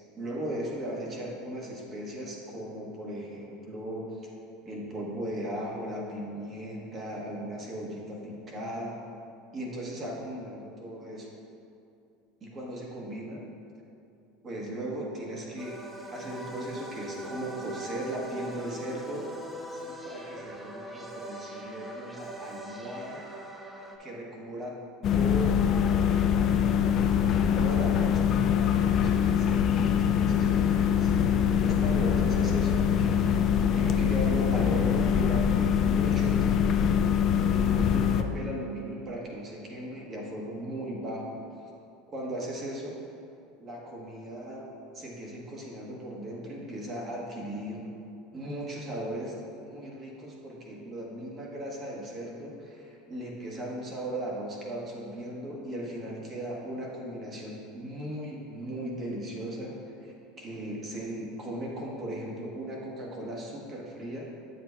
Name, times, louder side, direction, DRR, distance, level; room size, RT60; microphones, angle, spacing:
voice 1, 0.2-4.3 4.6-8.9 9.5-11.3 12.4-13.4 14.4-15.8 16.1-19.3 19.6-23.2 24.0-24.8 25.1-25.7 27.5-31.3 31.6-33.4 33.7-37.0 37.5-41.4 42.1-43.0 43.6-44.7 44.9-47.9 48.3-49.3 49.6-59.7 60.0-64.3, right 1 dB, 30° right, -2 dB, 1.3 m, -37 dB
sound 1, 15.6-24.0, right 1 dB, 10° right, 0.6 m, -41 dB
sound 2, 25.0-38.2, left 8 dB, 40° left, 0.4 m, -24 dB
7.8 x 7.6 x 2.3 m, 2.6 s
supercardioid pair, 130°, 0 cm